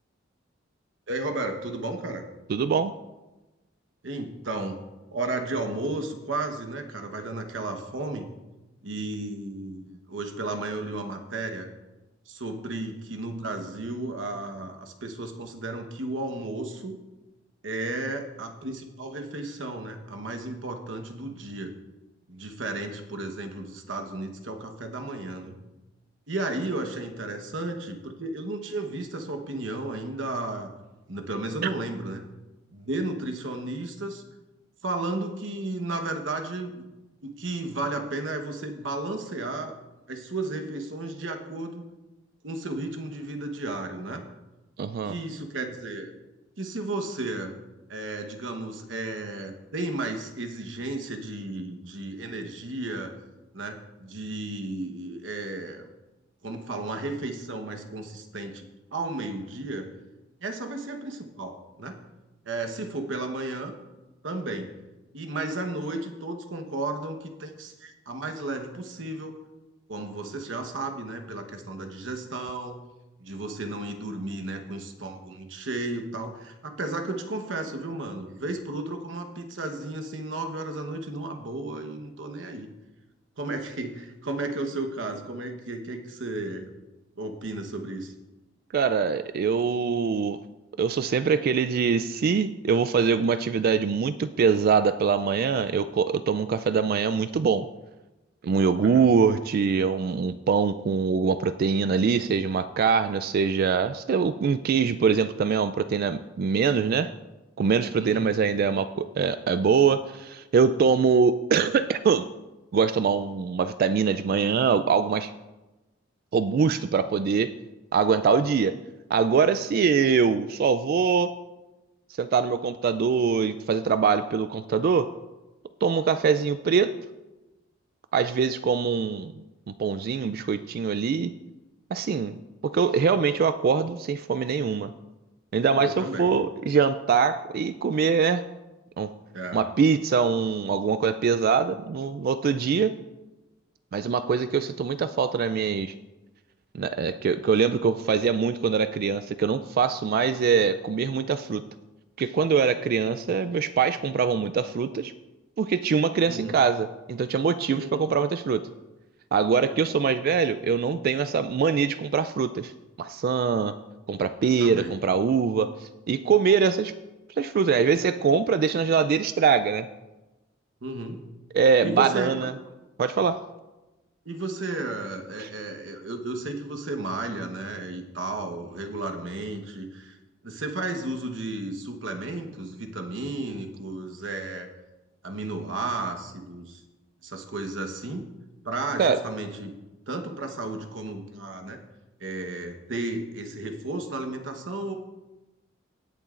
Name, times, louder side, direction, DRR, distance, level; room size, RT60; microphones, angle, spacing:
voice 1, 1.1-2.2 4.0-4.8 5.1-8.3 8.8-11.7 12.3-17.0 17.6-21.7 22.3-25.6 26.3-30.7 31.1-32.2 32.7-34.2 34.8-36.8 37.2-39.8 40.1-41.8 42.4-44.2 45.1-46.1 46.6-47.5 47.9-53.1 53.5-55.9 56.4-58.6 58.9-59.9 60.4-62.0 62.5-63.7 64.2-64.7 65.1-69.4 69.9-72.8 73.2-82.7 83.4-86.7 87.2-88.1 98.8-99.0 108.0-108.3 135.8-136.3 139.3-139.6 156.3-156.6 157.8-158.1 164.4-164.9 170.8-171.2 171.8-172.4 174.2-180.2 180.4-184.7 185.2-186.8 187.2-188.2 188.6-189.7 190.1-191.8 192.2-195.0, right 2 dB, 75° right, 5 dB, 1.1 m, -33 dB
voice 2, 2.5-2.9 31.6-31.7 44.8-45.2 88.7-90.4 90.8-97.7 98.4-107.1 107.6-112.3 112.7-115.3 116.3-117.5 117.9-118.8 119.1-121.3 122.2-125.1 125.8-126.9 128.1-131.3 131.9-132.4 132.6-134.9 135.5-138.4 139.0-139.1 139.5-143.0 143.9-145.9 146.7-151.6 152.2-155.1 155.6-158.6 159.3-162.7 163.0-163.8 164.1-166.9 167.4-169.9 171.5-172.5 173.0-173.4 175.4-175.5 189.0-189.2, right 6 dB, 50° right, 12 dB, 0.3 m, -23 dB
19.0 x 6.9 x 2.5 m, 1.1 s
head